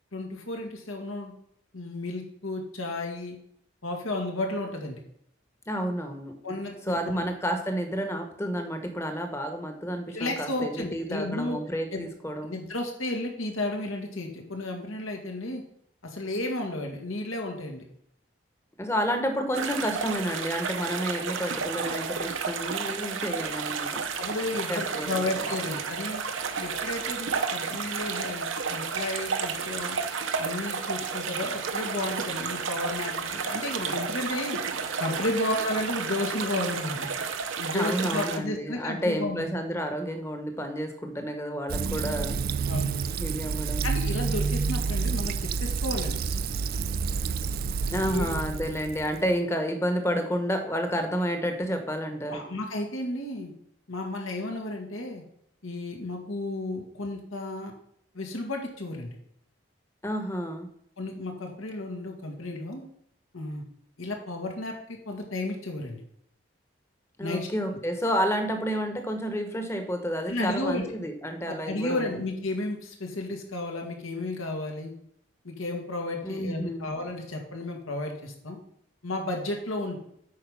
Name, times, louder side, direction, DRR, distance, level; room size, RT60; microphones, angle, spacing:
voice 1, 0.1-1.3 1.7-3.4 3.8-5.0 6.4-7.2 10.1-11.6 11.9-12.1 12.5-15.6 16.0-17.8 24.2-26.2 26.6-30.0 30.4-34.6 35.0-37.1 37.6-39.5 42.7-43.1 43.8-46.2 47.9-48.3 52.3-53.5 53.9-55.2 55.6-57.7 58.1-59.2 61.0-62.8 63.3-63.6 64.0-66.0 67.2-67.5 70.3-70.9 71.5-74.9 75.4-78.6 79.0-80.0, left 2 dB, 85° left, 2 dB, 1.8 m, -33 dB
voice 2, 5.7-6.3 6.9-12.5 18.8-24.0 24.7-25.4 37.7-42.4 43.2-43.8 47.9-52.4 60.0-60.7 67.2-72.2 76.2-76.9, equal, 15° left, 5 dB, 1.0 m, -30 dB
sound 1, 19.5-38.4, right 5 dB, 75° right, 0.8 m, -32 dB
Fill (with liquid), 41.7-49.4, right 5 dB, 45° right, 0.3 m, -29 dB
8.6 x 4.9 x 5.7 m, 0.69 s
head